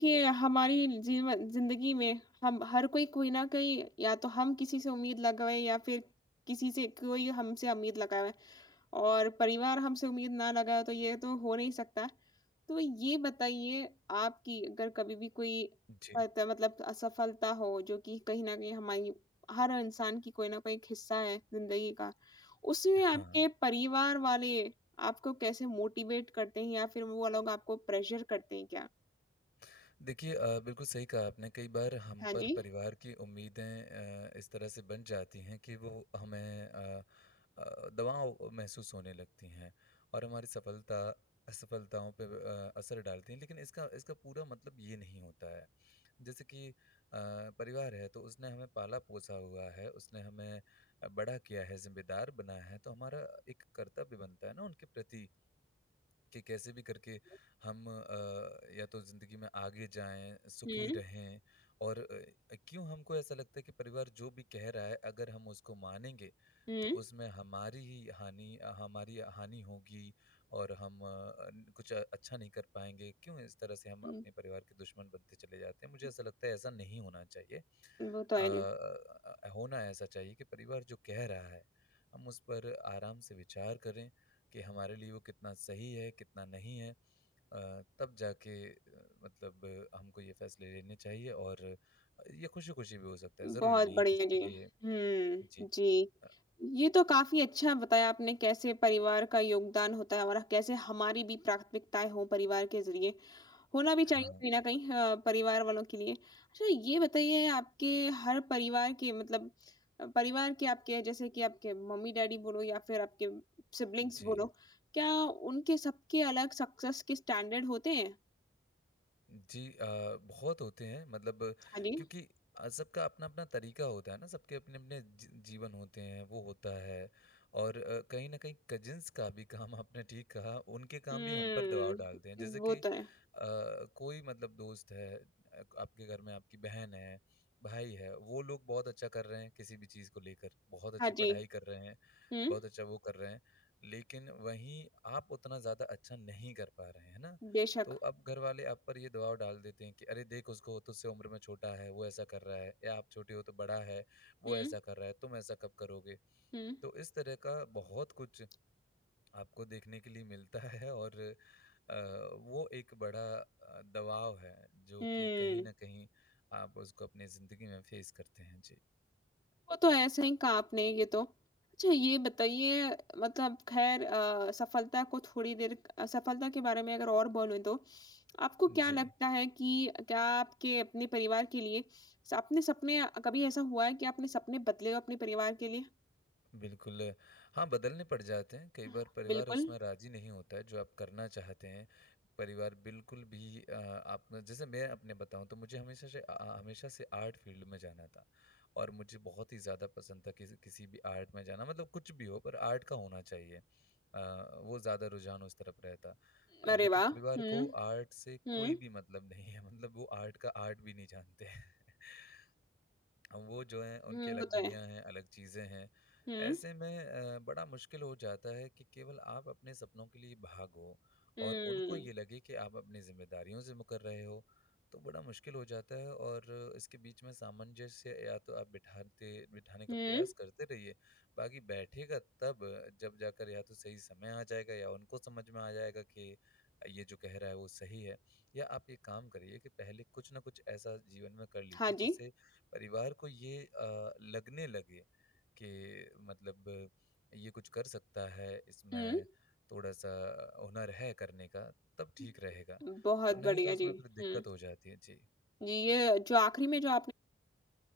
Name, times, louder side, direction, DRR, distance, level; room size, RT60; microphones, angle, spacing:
voice 1, 0.0-6.1 6.5-8.7 8.9-12.1 12.7-15.7 16.1-19.1 19.5-24.7 25.0-28.9 32.2-32.6 60.6-61.0 66.7-67.0 74.0-74.2 78.0-78.6 93.4-96.1 96.6-109.5 110.0-113.4 113.7-114.5 114.9-118.2 121.7-122.0 131.1-132.0 132.4-133.1 141.0-141.4 142.3-142.5 147.4-147.9 154.5-154.7 156.5-156.8 165.0-165.7 169.7-171.3 171.8-181.9 182.3-185.9 189.3-189.7 206.6-207.7 208.5-208.8 214.1-214.8 216.3-216.6 221.4-222.1 229.9-230.3 241.8-242.2 248.9-249.2 252.8-254.4 255.6-257.1, left 1 dB, 20° left, 4.5 m, -34 dB
voice 2, 15.9-16.2 23.0-23.4 29.6-41.2 41.5-55.3 56.3-66.3 66.8-81.6 82.1-84.1 84.5-86.9 87.5-94.0 94.3-94.7 95.5-95.7 104.0-104.4 114.0-114.4 119.3-122.3 122.5-132.8 133.3-137.2 137.6-147.4 147.9-156.2 156.8-158.5 159.3-168.8 178.7-179.0 186.5-203.6 204.1-211.7 212.0-212.5 213.3-221.0 221.4-224.4 224.9-236.4 236.8-238.2 238.5-242.3 242.7-245.0 245.6-246.9 247.3-249.3 249.7-252.8 253.3-255.2, left 2 dB, 55° left, 6.3 m, -44 dB
open air
head